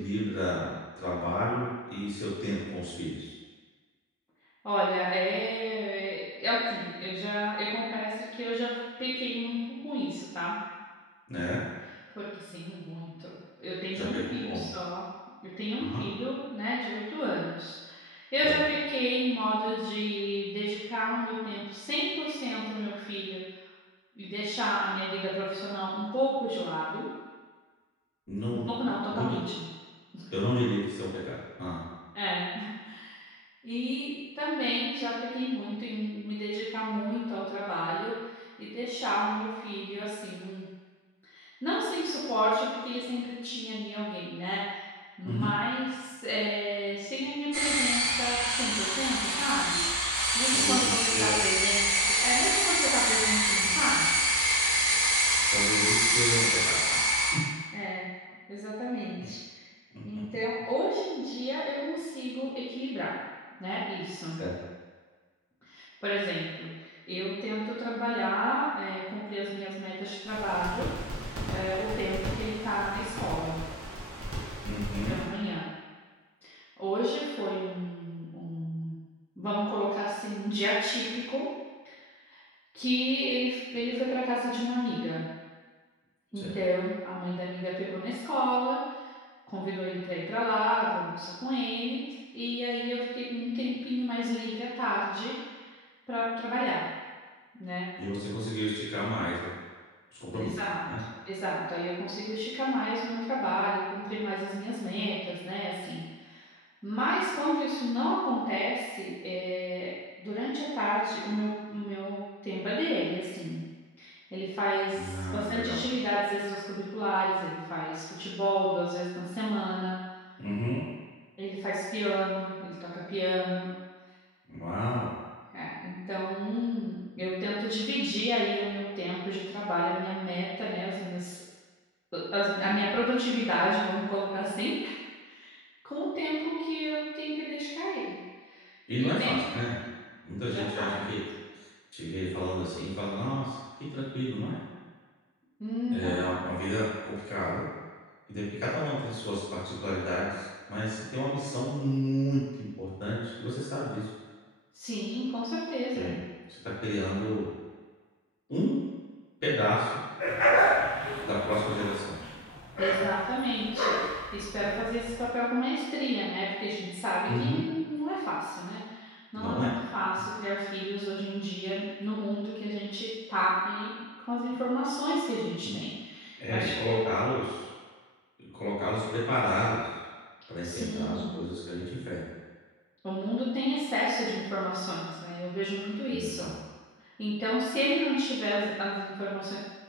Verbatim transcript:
Equilibra trabalho e seu tempo com os filhos? Olha, eh, é assim, eu já eu confesso que eu já f pequei muito com isso, tá. Né? Porque sim, muito. Eu tenho Já um pecou filho como? só, eu tenho um Aham. filho, né, de oito anos. Eu já Certo. pequei em modo de dedicar o meu tempo cem por cento ao meu filho e deixar a minha vida profissional um pouco de lado. Um Não pouco não, muito totalmente. eu não diria que isso é um pecado. Hã. É. E também já pequei muito em me dedicar muito ao trabalho e deixar o meu filho, assim, não sem suporte, porque ele sempre tinha ali alguém, né, Uhum. mas, eh, sem a minha presença cem por cento, sabe. Mesmo Talvez quando você tá você presente é, mesmo quando você tá presente, não tá. Talvez isso seja um pecado. É, Hum. exatamente. Uhum. Então, hoje em dia eu consigo equilibrar, né, isso. Certo. Por exemplo, eu tento trabalhar, eh, cumprir as minhas metas de trabalho, eh, o tempo que ele tá na escola Uhum. pela manhã. Hoje foi um um vamos colocar assim, um dia atípico, que ele f ele foi pra casa de uma amiga. Certo. Então, a mãe da amiga pegou na escola, convidou ele pra ir pra lá, pra almoçar com eles, e aí eu fiquei com um tempinho mais livre à tarde pra trabalhar, né. E você conseguiu esticar mais o os compromissos, né? Exato, exato. Aí eu consigo esticar mais o meu trabalho, cumprir mais as minhas metas, né, assim. Mas quando isso não acontece, eh, durante a tarde o meu o meu tempo é dele, assim. Ele faz Ah, bastante legal. atividades extracurriculares, ele faz futebol duas vezes na semana. Uhum. Ele faz piano, ele toca piano. Uau! É, então eu tento dividir aí o meu tempo de trabalho, a minha meta, né, as minhas as a minha produtividade, vamos colocar assim, com o tempo que eu tenho que dedicar a ele. E E não o é tempo fácil, né. Muita gente acha jamais. que te vê falando assim e fala: "Nossa, que tranquilo", não é. Hum, É não. uma vida complicada, e de porque cada um tem suas particularidades, mas você tem uma missão muito importante e você sabe disso. Sim, com certeza. Que você tá criando um pedaço da próxima geração. Exatamente. Espero fazer esse papel com maestria, né, porque a gente sabe que Uhum. não é fácil, né. Não é Não é? muito fácil criar filhos hoje em dia no mundo que a gente tá e com as informações que a gente tem. Eu É, e acho que colocá-los e colocá-los preparados pra enfrentar as Sim. coisas que a gente enfrenta. O mundo tem excesso de informações, né, eu vejo muito isso. Exato. Então, se ele não tiver as as informações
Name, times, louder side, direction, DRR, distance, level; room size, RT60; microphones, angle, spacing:
voice 1, 0.0-3.3 11.3-11.6 13.9-14.0 14.4-14.6 15.8-16.0 18.4-18.6 28.3-29.3 30.3-31.8 45.2-45.5 50.5-50.8 51.1-51.4 55.5-57.0 57.3-57.4 59.9-60.0 64.4-64.5 74.6-75.2 86.4-86.5 98.0-99.5 100.2-100.6 100.9-101.0 115.0-115.8 120.4-120.8 124.5-125.1 138.9-139.8 140.2-141.2 141.6-143.6 143.9-144.6 145.9-147.6 148.3-154.1 155.9-156.1 156.5-157.5 158.5-158.8 159.4-160.0 161.2-162.1 167.2-167.6 169.3-169.7 175.6-175.8 176.4-177.7 178.4-180.0 180.5-182.2 186.1-186.5, equal, 45° left, -10 dB, 1.4 m, -32 dB
voice 2, 4.6-10.5 12.2-13.3 13.6-15.0 15.6-23.4 24.2-27.1 28.5-29.6 30.1-30.2 32.1-33.4 33.6-40.7 41.3-44.9 45.2-49.8 50.2-54.1 57.7-58.0 58.5-59.7 60.0-63.2 63.6-64.4 65.7-73.6 75.1-75.6 76.4-79.0 79.4-81.5 81.8-82.0 82.3-82.4 82.7-85.2 86.3-89.1 89.5-92.0 92.3-95.7 96.1-96.9 97.6-97.9 100.3-100.9 101.3-106.6 106.8-109.9 110.2-113.6 114.0-120.0 121.4-123.7 125.5-131.4 132.1-135.0 135.2-135.6 135.8-138.2 138.5-138.7 139.0-139.4 140.4-141.1 145.6-146.5 154.7-156.1 162.8-173.9 174.3-177.1 180.6-181.3 183.0-186.5 187.0-189.6, equal, 10° left, -12 dB, 0.7 m, -32 dB
sound 1, 47.5-57.3, equal, 45° right, 1.1 m, -26 dB
sound 2, 70.3-75.2, equal, 75° right, 1.0 m, -37 dB
sound 3, 160.2-165.2, equal, 70° left, 1.0 m, -28 dB
5.1 x 2.2 x 2.9 m, 1.4 s
head